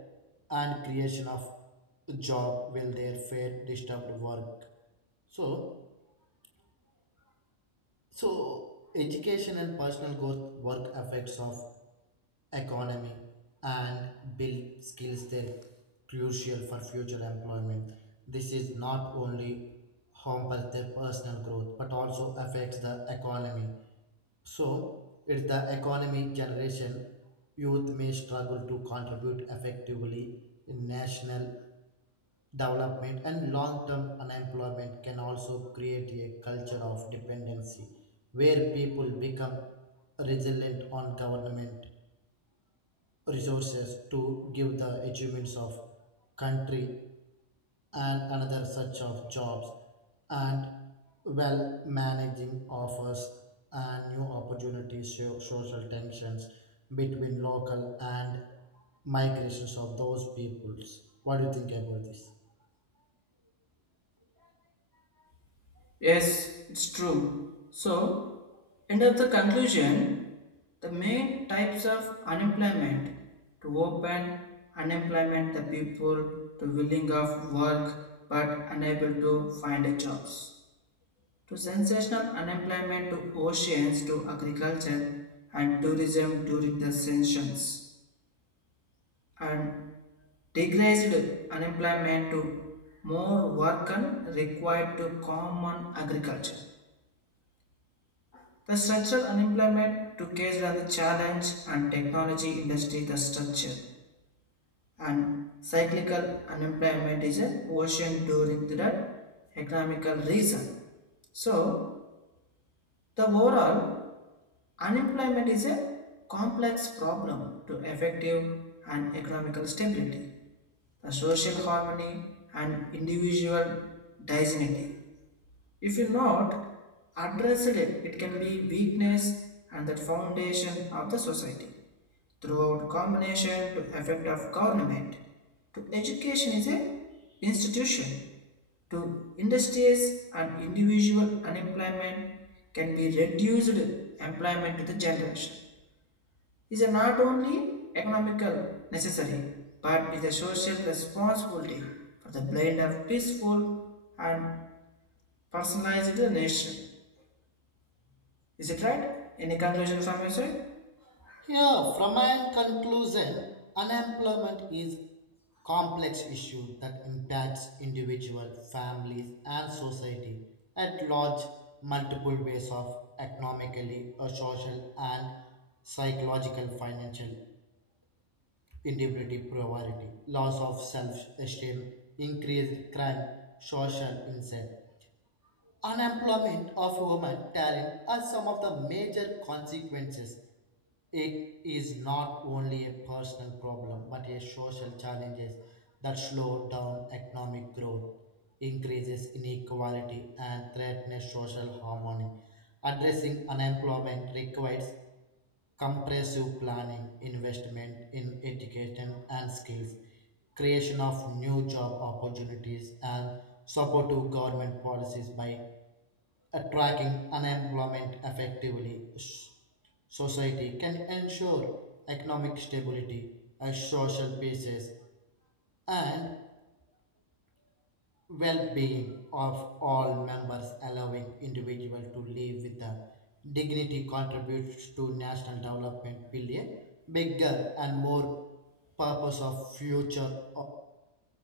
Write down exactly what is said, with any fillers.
and creation of job will their fair disturbed work. So so education and personal growth work effects of economy and build skills that crucial for future employment. This is not only harmful their personal growth but also affects the economy. So it's the economic generation youth may struggle to contribute effectively in national development, and long-term unemployment can also create a culture of dependency where people become resilient on government resources to give the achievements of country and another such of jobs and well managing offers and new opportunities show social tensions between local and migrations of those peoples. What do you think about this? Yes, it's true. So, end of the conclusion, the main types of unemployment to open unemployment the people to willing of work but unable to find a jobs. To sensational unemployment to oceans to agriculture and tourism during the census and decreased unemployment to more work and required to common agriculture. The structural unemployment to case on the challenge and technology industry the structure and cyclical unemployment is a ocean during that economical reason. So the overall unemployment is a complex problem to effective and economical stability, the social harmony and individual dignity. If you not address it, it can be weakness and the foundation of the society. Throughout combination to effect of government, to education is a institution, to industries and individual unemployment can be reduced employment to the generation. Is a not only economical necessary but is a social responsibility for the blend of peaceful and personalized nation. Is it right? Any conclusion from your side? Yeah, from my conclusion, unemployment is complex issue that impacts individual, families, and society at large multiple ways of economically, uh, social, and psychological, financial individuality, poverty, loss of self-esteem, increased crime, social insight. Unemployment of human talent are some of the major consequences. It is not only a personal problem but a social challenges that slow down economic growth, increases inequality, and threatens social harmony. Addressing unemployment requires comprehensive planning, investment in education and skills, creation of new job opportunities, and supportive government policies by tracking unemployment effectively. s- Society can ensure economic stability, a social peace, and well-being of all members, allowing individual to live with the dignity contributes to national development, build a bigger and more purpose of future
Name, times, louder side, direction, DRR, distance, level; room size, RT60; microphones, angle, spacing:
voice 1, 0.5-1.5 2.1-4.5 5.3-5.7 8.1-8.6 8.9-11.6 12.5-13.2 13.6-15.6 16.1-17.8 18.3-19.6 20.2-23.7 24.5-24.9 25.3-27.0 27.6-30.3 30.7-31.5 32.5-37.9 38.3-39.6 40.2-41.8 43.3-45.8 46.4-46.9 47.9-49.7 50.3-50.7 51.2-53.3 53.7-56.5 56.9-58.4 59.0-61.0 61.2-62.2 64.4-64.5 161.4-163.5 163.8-164.9 165.6-170.4 170.8-171.5 171.8-172.9 173.2-175.3 175.9-177.4 178.8-181.9 182.2-183.3 183.6-184.7 185.8-190.3 191.1-191.4 191.6-195.5 196.0-198.0 198.6-202.3 202.8-204.9 205.8-209.9 210.6-213.3 213.7-215.6 216.5-219.5 220.1-221.7 222.1-223.3 223.6-224.9 225.9-226.3 228.3-233.0 233.4-236.7 237.1-238.4 239.0-240.6, equal, 15° right, 4 dB, 3.6 m, -33 dB
voice 2, 66.0-67.4 67.7-68.3 68.9-70.2 70.8-73.1 73.6-74.4 74.7-78.0 78.3-80.5 81.5-85.1 85.5-87.8 89.4-89.9 90.5-92.6 93.0-96.6 98.3-103.8 105.0-105.4 105.6-109.1 109.6-110.7 111.3-111.9 113.2-114.0 114.8-115.9 116.3-120.3 121.0-123.8 124.2-124.9 125.8-126.6 127.2-129.4 129.7-131.7 132.4-135.1 135.7-136.9 137.4-138.2 138.9-142.3 142.7-145.6 146.7-149.5 149.8-152.0 152.2-153.8 154.2-154.6 155.5-156.8 158.6-159.1 159.4-160.6 161.3-161.4, left 2 dB, 75° left, 3 dB, 5.2 m, -28 dB
25.0 x 24.0 x 8.0 m, 1.1 s
omnidirectional pair, 1.3 m